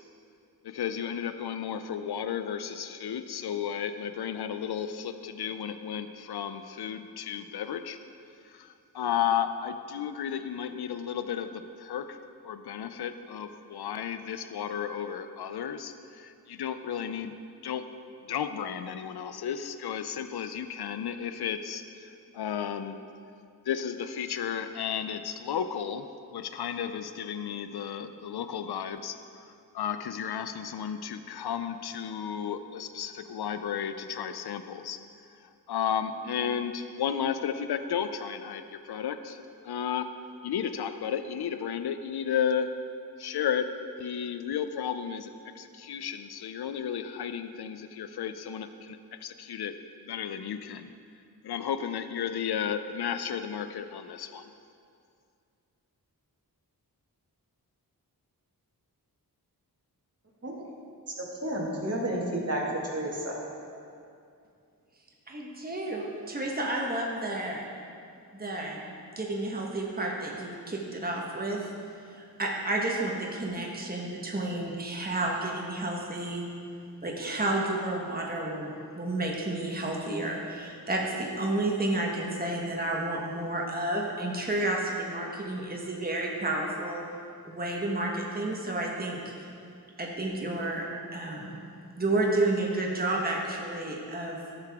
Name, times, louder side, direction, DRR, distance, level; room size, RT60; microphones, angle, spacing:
voice 1, 0.6-8.0 8.5-12.2 12.4-17.3 17.6-17.8 18.2-23.0 23.7-26.1 26.3-29.2 29.7-35.0 35.7-40.1 40.4-42.7 43.2-43.7 44.0-45.3 45.6-49.7 50.0-50.9 51.4-54.5, left 8 dB, 80° left, 10 dB, 0.5 m, -33 dB
voice 2, 61.2-62.6 62.9-63.4, right 1 dB, 40° right, -3 dB, 2.0 m, -31 dB
voice 3, 65.3-67.6 68.3-71.6 72.2-76.4 77.0-87.0 87.4-89.2 90.0-90.9 91.1-91.6 92.0-94.4, right 2 dB, 25° right, -2 dB, 1.3 m, -31 dB
12.5 x 6.6 x 3.6 m, 2.5 s
cardioid pair, 50°, 38 cm